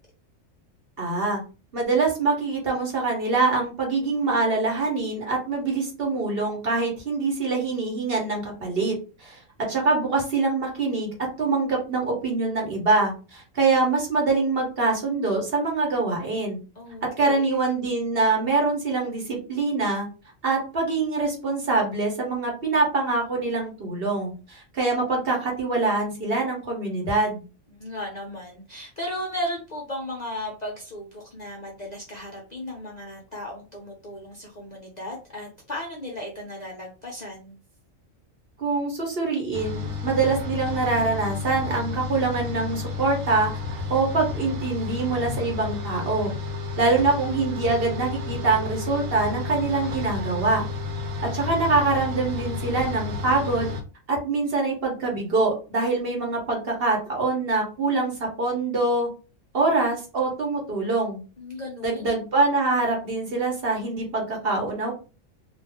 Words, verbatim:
Ah, madalas makikita mo sa kanila ang pagiging maalalahanin at mabilis tumulong kahit hindi sila hinihingan ng kapalit. At saka bukas silang makinig at tumanggap ng opinyon ng iba. Kaya mas madaling magkasundo sa mga gawain. At Oh. karaniwan din na meron silang disiplina at pagiging responsable sa mga pinapangako nilang tulong. Kaya mapagkakatiwalaan sila ng komunidad. Nga naman. Pero meron po bang mga pagsubok na madalas kaharapin ng mga taong tumutulong sa komunidad at paano nila ito nalalagpasan? Kung susuriin, madalas nilang nararanasan ang kakulangan ng suporta o pag-intindi mula sa ibang tao, lalo na kung hindi agad nakikita ang resulta ng kanilang ginagawa. At saka nakakaramdam din sila ng pagod at minsan ay pagkabigo dahil may mga pagkakataon na kulang sa pondo, oras o tumutulong. Hmm, ganun. Dagdag pa, nahaharap din sila sa hindi pagkakaunaw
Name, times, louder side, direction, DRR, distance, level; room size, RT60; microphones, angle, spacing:
voice 1, 1.0-1.4 1.7-16.6 17.0-20.1 20.4-27.4 38.6-43.5 43.9-46.3 46.8-50.6 51.2-53.7 54.1-59.1 59.5-61.2 61.8-64.9, right 3 dB, 50° right, -1 dB, 1.2 m, -24 dB
voice 2, 16.8-17.8 27.7-37.6 61.4-62.2, left 1 dB, 45° left, -1 dB, 0.6 m, -35 dB
sound 1, 39.5-53.8, left 4 dB, 85° right, 1.2 m, -31 dB
2.6 x 2.5 x 3.4 m, 0.34 s
omnidirectional pair, 1.4 m